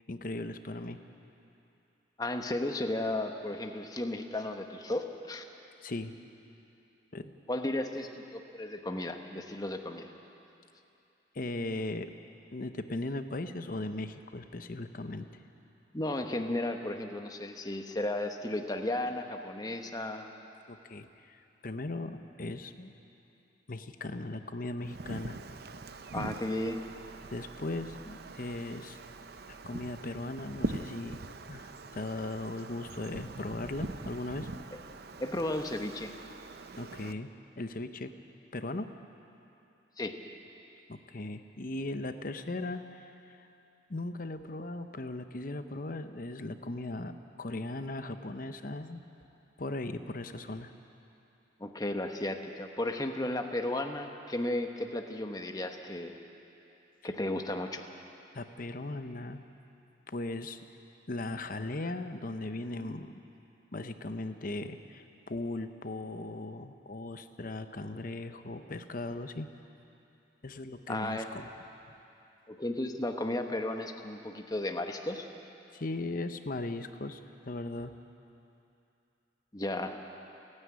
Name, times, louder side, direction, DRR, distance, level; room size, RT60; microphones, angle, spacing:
voice 1, 0.1-1.0 5.8-6.1 7.1-7.3 11.3-12.1 12.5-15.3 20.7-22.9 23.7-25.4 27.3-29.0 29.5-31.2 31.5-34.5 36.8-38.1 38.5-38.9 40.9-43.5 43.9-49.0 49.6-50.7 58.3-59.4 60.1-60.6 61.1-63.2 63.7-69.5 70.4-71.5 75.7-77.9, left 2 dB, 45° left, 9 dB, 0.8 m, -38 dB
voice 2, 2.2-5.4 7.5-10.1 15.9-20.3 26.1-26.8 35.2-36.1 40.0-40.2 51.6-56.2 57.0-57.9 70.9-71.3 72.5-75.3 79.5-80.0, left 1 dB, 20° left, 5 dB, 1.0 m, -34 dB
Wind, 24.8-37.1, right 3 dB, 55° right, 0.7 m, -43 dB
28.0 x 9.9 x 9.6 m, 2.8 s
head